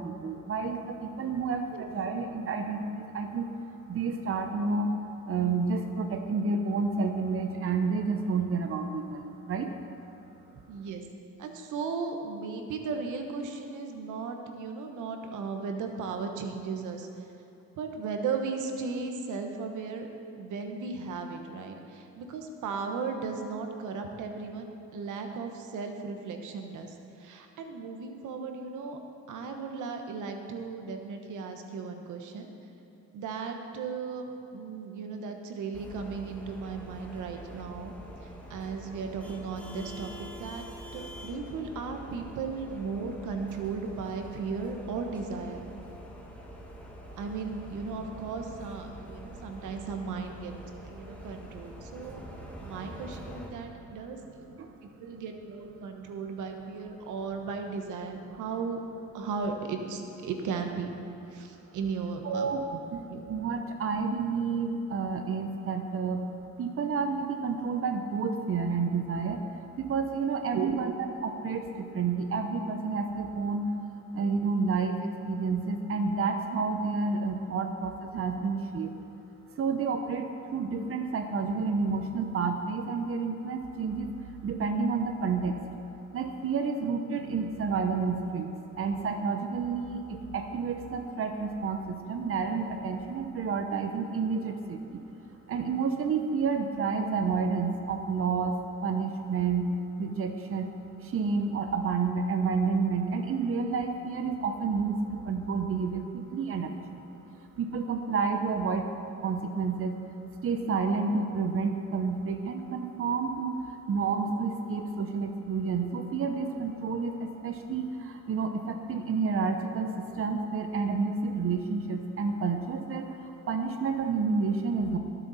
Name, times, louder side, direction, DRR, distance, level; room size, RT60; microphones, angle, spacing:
voice 1, 0.0-3.5 3.9-4.9 5.3-9.7 54.6-54.7 62.2-66.2 66.6-69.4 69.8-73.7 74.1-78.9 79.5-84.1 84.4-85.6 86.1-88.5 88.8-95.0 95.5-99.7 100.0-100.7 101.0-107.0 107.6-108.9 109.2-110.0 110.4-113.5 113.9-125.0, right 4 dB, 45° right, 5 dB, 0.9 m, -30 dB
voice 2, 10.7-11.0 11.4-17.1 17.8-20.1 20.4-29.0 29.3-32.5 33.1-37.9 38.2-40.7 40.9-45.7 47.2-50.5 50.8-52.2 52.6-58.9 59.1-60.9 61.3-62.8 63.1-63.2 70.5-70.8, right 5 dB, 80° right, 4 dB, 1.2 m, -36 dB
sound 1, 35.7-53.5, equal, 5° left, 1.8 m, -45 dB
20.5 x 7.1 x 4.2 m, 2.8 s
cardioid pair, 90°, 30 cm